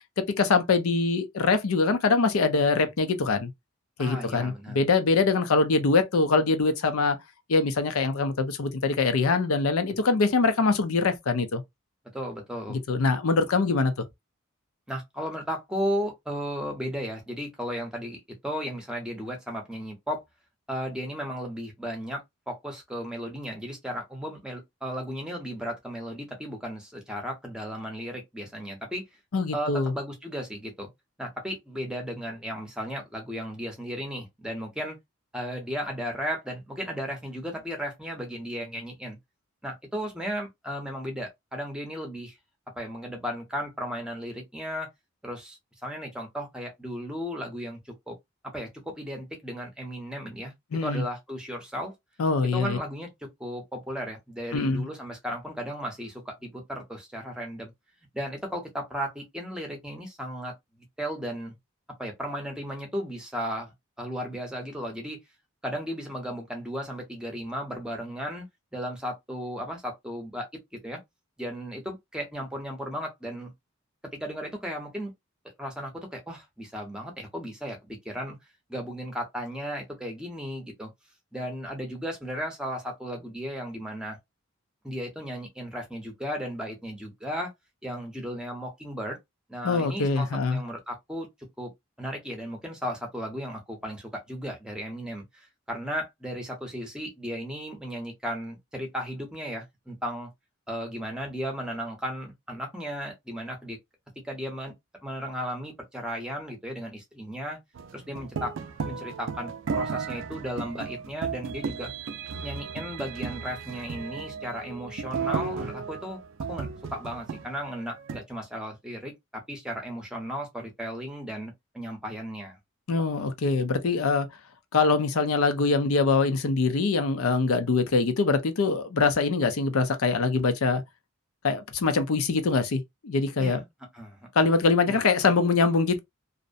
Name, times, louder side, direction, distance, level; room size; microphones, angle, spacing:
voice 1, 0.2-3.5 4.0-7.2 7.5-11.6 12.7-13.9 29.3-29.9 50.7-51.0 52.2-52.8 54.5-54.8 89.6-90.6 122.9-124.3 124.7-130.8 131.4-133.6 134.4-136.0, left 4 dB, 85° left, 0.5 m, -23 dB
voice 2, 4.0-4.8 12.1-12.8 14.9-18.2 18.4-20.2 20.7-29.0 29.5-30.9 31.2-35.0 35.3-39.2 39.6-42.4 42.8-44.9 45.2-48.2 48.5-50.5 50.8-51.9 52.5-53.1 53.4-57.7 58.1-60.5 61.0-61.6 62.0-65.2 65.6-68.5 68.7-71.0 71.4-73.5 74.1-75.1 75.6-78.4 78.7-80.9 81.3-84.2 84.8-87.5 87.8-89.2 89.5-91.3 91.6-91.7 92.0-100.3 100.7-103.8 104.2-104.7 105.0-107.6 107.9-108.5 108.8-111.9 112.4-116.2 116.5-122.6 133.4-133.6 133.9-134.3 134.9-135.0, equal, 5° right, 0.7 m, -35 dB
sound 1, 107.8-118.2, right 5 dB, 60° right, 0.4 m, -34 dB
2.5 x 2.1 x 2.5 m
head